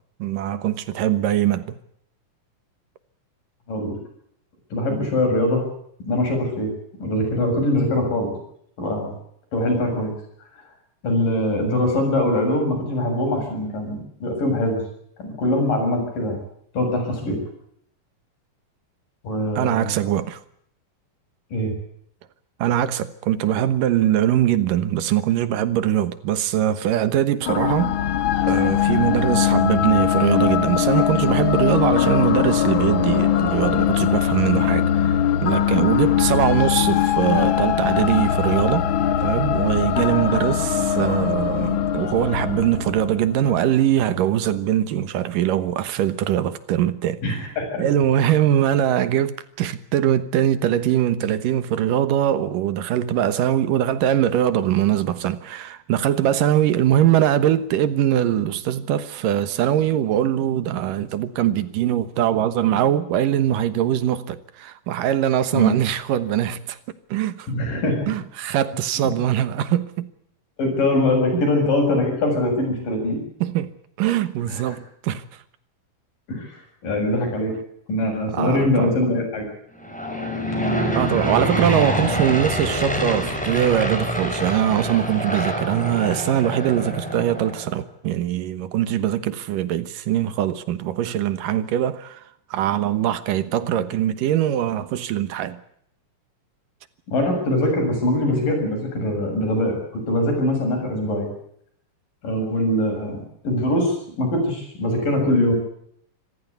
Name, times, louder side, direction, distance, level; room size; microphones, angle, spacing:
voice 1, 0.2-1.8 19.6-20.4 22.6-27.9 28.5-38.9 39.2-47.2 47.8-66.8 67.1-67.5 68.1-70.1 71.3-71.4 73.4-73.7 74.0-75.2 78.3-79.0 80.9-92.2 92.5-95.6, right 11 dB, 90° right, 2.9 m, -22 dB
voice 2, 4.7-5.6 6.1-6.7 7.0-8.3 8.8-9.1 9.5-10.1 11.0-14.8 15.2-16.4 16.7-17.4 19.2-19.9 21.5-21.7 47.2-47.8 65.5-65.7 67.5-68.1 70.6-73.2 74.5-74.6 76.3-77.5 77.9-79.4 97.1-101.3 102.2-105.5, left 1 dB, 85° left, 8.8 m, -22 dB
Horror Ringing, 27.5-43.7, left 9 dB, 65° left, 1.2 m, -21 dB
Aircraft / Engine, 79.8-87.7, equal, ahead, 5.0 m, -26 dB
26.0 x 15.5 x 8.3 m
omnidirectional pair, 3.8 m